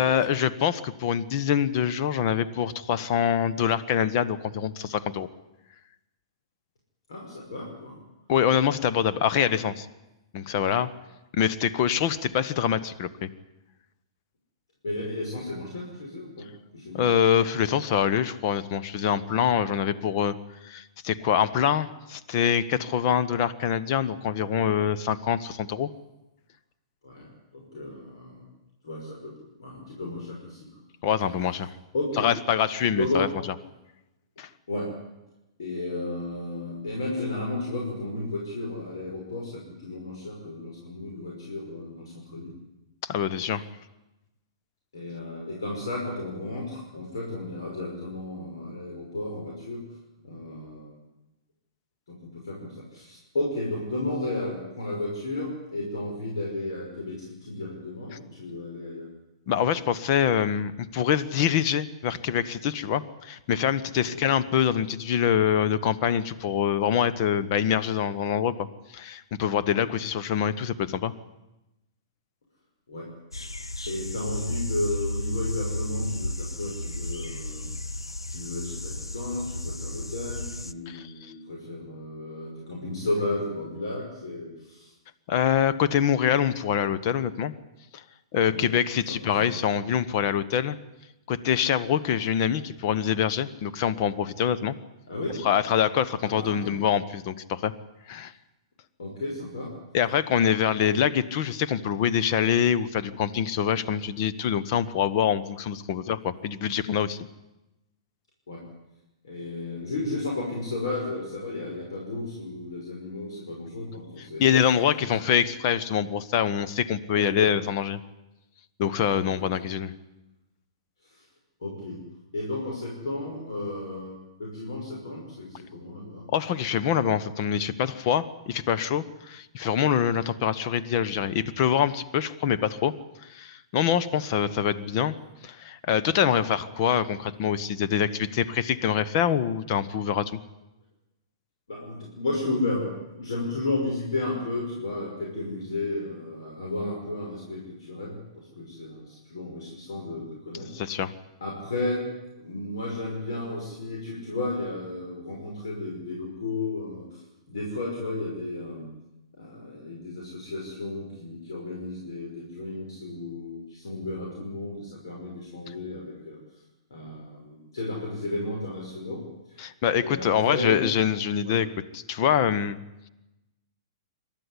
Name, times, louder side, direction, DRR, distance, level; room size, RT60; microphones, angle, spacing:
voice 1, 0.0-5.3 8.3-9.9 10.3-10.9 11.3-13.3 16.9-20.3 20.6-25.9 31.0-31.7 32.2-33.3 34.4-34.5 43.0-43.6 59.5-68.7 68.9-71.1 80.9-81.1 85.3-87.5 87.9-88.0 88.3-90.8 91.3-94.7 95.4-97.7 98.1-98.3 99.9-107.2 114.4-118.0 118.8-119.9 126.3-132.9 133.2-135.1 135.4-140.4 150.7-151.1 169.6-171.7 171.9-172.8, left 9 dB, 45° left, 13 dB, 1.2 m, -25 dB
voice 2, 7.1-7.9 14.8-16.5 16.7-17.1 27.0-27.3 27.5-28.5 28.8-29.3 29.6-30.8 31.9-32.3 32.9-33.3 34.7-34.9 35.6-42.5 44.9-49.8 50.2-50.9 52.1-59.1 64.0-64.2 72.9-73.1 73.9-77.6 78.3-84.9 88.5-88.7 89.1-89.5 95.1-95.4 96.2-96.8 99.0-99.7 100.9-101.0 108.5-108.6 109.2-114.4 117.1-117.5 119.2-119.5 121.0-121.2 121.6-122.0 122.3-126.2 134.1-134.4 141.7-150.7 150.9-151.0 151.4-152.0 152.4-158.9 159.4-166.4 166.9-169.2 169.5-169.7 170.0-170.8 171.4-171.6, left 2 dB, 65° left, -2 dB, 5.7 m, -33 dB
sound 1, 73.3-80.7, left 1 dB, 85° left, 0.8 m, -33 dB
27.5 x 12.5 x 10.0 m, 0.97 s
figure-of-eight pair, 110°, 3 cm